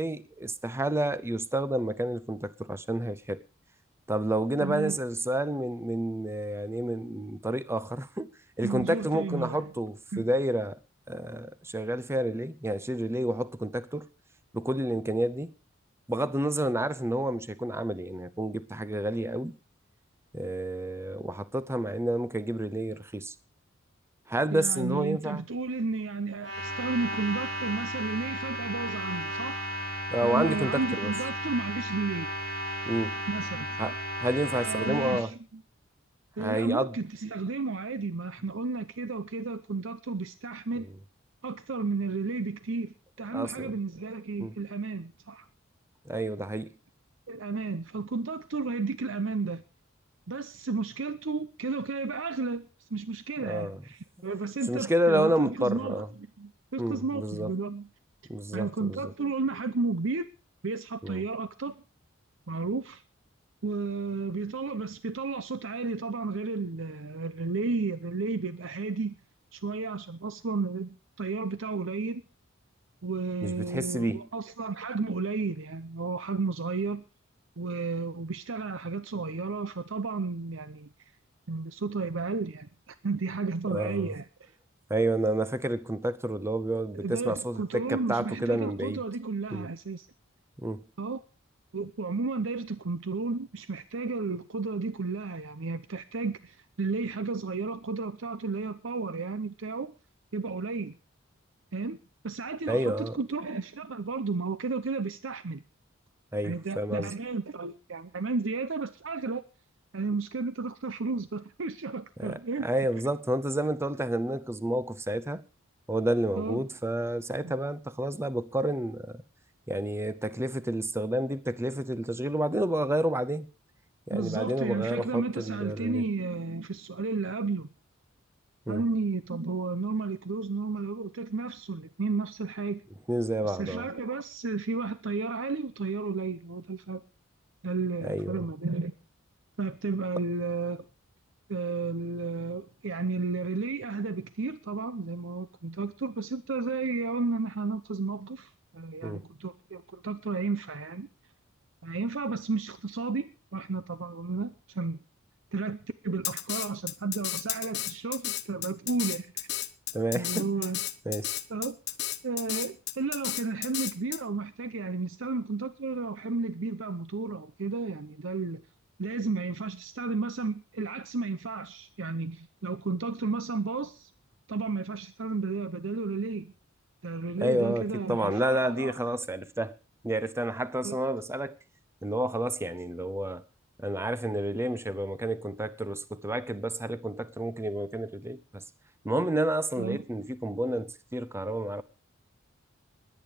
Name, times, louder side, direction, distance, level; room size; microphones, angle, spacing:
voice 1, 0.0-3.4 4.1-8.3 8.6-10.8 11.1-14.1 14.5-15.5 16.1-19.6 20.3-23.3 24.3-25.4 30.1-31.1 32.9-33.1 33.8-35.3 36.4-36.9 43.3-43.7 44.4-44.5 46.1-46.7 53.4-53.8 54.7-56.1 56.8-57.5 58.3-59.0 61.0-61.2 73.4-74.2 83.7-84.1 84.9-89.0 89.5-89.7 90.6-90.8 102.7-103.1 106.3-107.1 112.2-115.4 115.9-119.2 119.7-123.4 124.1-126.0 128.7-128.8 133.1-133.8 138.0-138.5 149.0-149.2 159.9-160.5 161.1-161.3 177.4-179.8 180.0-181.5 182.0-183.4 183.8-188.6 189.0-191.8, right 1 dB, 15° right, 0.7 m, -30 dB
voice 2, 4.6-5.0 8.6-9.6 10.1-10.3 24.5-29.7 30.2-32.3 33.3-34.0 34.5-35.3 36.4-40.9 41.4-45.5 47.3-49.6 50.3-57.9 58.5-60.3 60.6-61.8 62.5-63.0 63.6-69.1 69.5-72.2 73.0-77.0 77.6-80.9 81.5-84.2 87.0-90.1 91.0-91.2 91.7-99.9 100.3-101.0 101.7-102.0 102.2-105.6 106.4-109.4 109.9-112.7 116.4-116.6 117.4-117.5 124.1-127.7 128.7-132.8 133.4-137.0 137.6-138.9 139.6-140.8 141.5-151.1 151.8-155.0 155.5-159.6 160.1-160.8 161.5-161.8 162.2-168.6 169.0-174.1 174.5-176.5 177.0-179.2 180.8-181.0 189.8-190.0, right 4 dB, 70° right, 0.8 m, -32 dB
sound 1, 26.4-35.2, equal, 90° right, 5.4 m, -34 dB
Drum kit, 156.2-164.2, left 13 dB, 55° left, 1.2 m, -33 dB
21.0 x 9.2 x 4.9 m
head